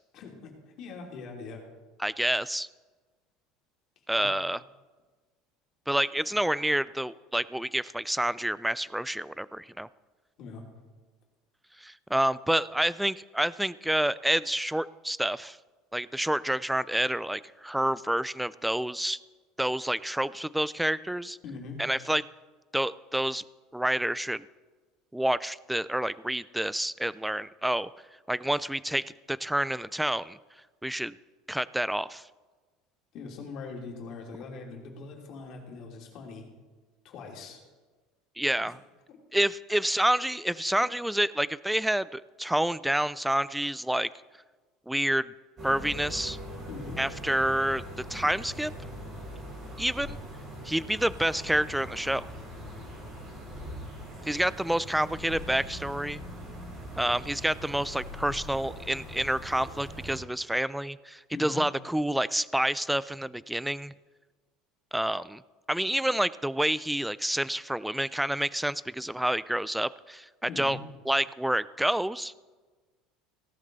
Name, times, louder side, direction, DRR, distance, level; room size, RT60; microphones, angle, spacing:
voice 1, 0.1-0.5 0.8-1.6 4.2-4.3 10.4-10.6 21.4-21.8 33.1-36.4 37.0-37.6 39.1-39.2 40.8-40.9 46.7-47.0 61.3-61.6 70.5-70.8, left 4 dB, 50° left, 0 dB, 3.0 m, -41 dB
voice 2, 2.0-2.7 4.1-4.6 5.9-9.9 11.8-15.6 15.9-19.2 19.6-21.4 21.8-22.2 22.7-23.4 23.7-24.4 25.1-27.9 28.3-30.4 30.8-31.1 31.5-32.2 38.4-38.8 39.3-44.1 44.9-45.3 45.6-46.4 47.0-47.8 48.1-48.7 49.8-50.2 50.6-52.3 54.2-56.2 57.0-63.9 64.9-65.4 65.7-70.8 71.1-72.3, right 1 dB, 5° right, 19 dB, 0.3 m, -28 dB
sound 1, 45.6-60.2, equal, 30° right, 5.3 m, -41 dB
17.0 x 12.0 x 4.0 m, 1.3 s
cardioid pair, 145°, 0 cm